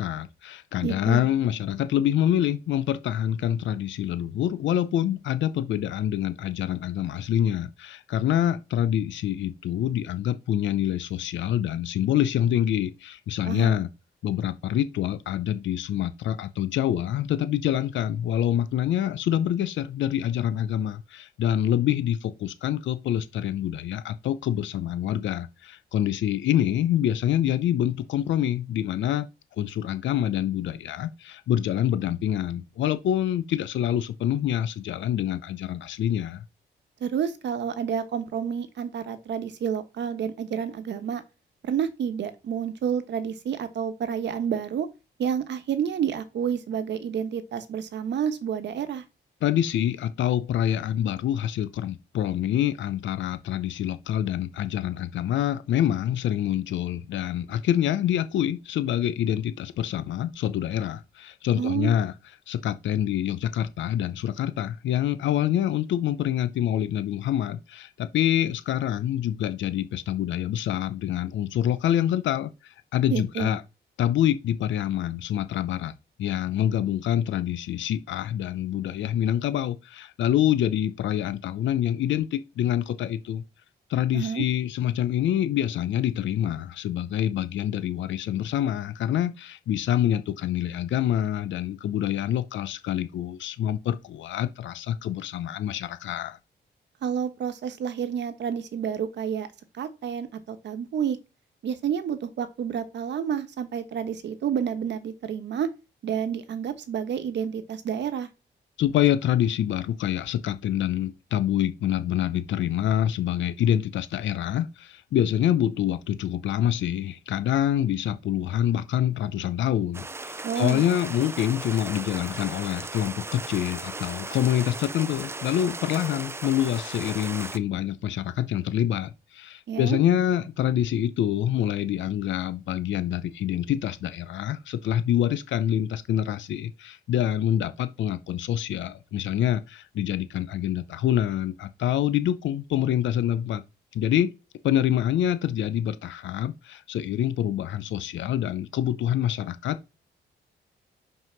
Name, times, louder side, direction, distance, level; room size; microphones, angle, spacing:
voice 1, 0.0-13.9 14.2-29.3 29.6-36.4 49.4-62.1 62.5-73.6 74.0-75.9 76.2-83.4 83.9-96.4 108.8-143.6 143.9-144.3 144.6-149.9, left 11 dB, 85° left, 0.6 m, -26 dB
voice 2, 0.8-1.3 13.4-13.8 37.0-41.2 41.6-44.9 45.2-49.0 61.6-61.9 73.1-73.6 84.1-84.4 97.0-99.5 99.7-101.2 101.6-105.7 106.0-108.3 120.4-120.8 129.7-130.0, right 8 dB, 70° right, 1.3 m, -29 dB
sound 1, 119.9-127.6, right 3 dB, 15° right, 0.4 m, -37 dB
5.6 x 5.5 x 5.9 m
cardioid pair, 115°, 19 cm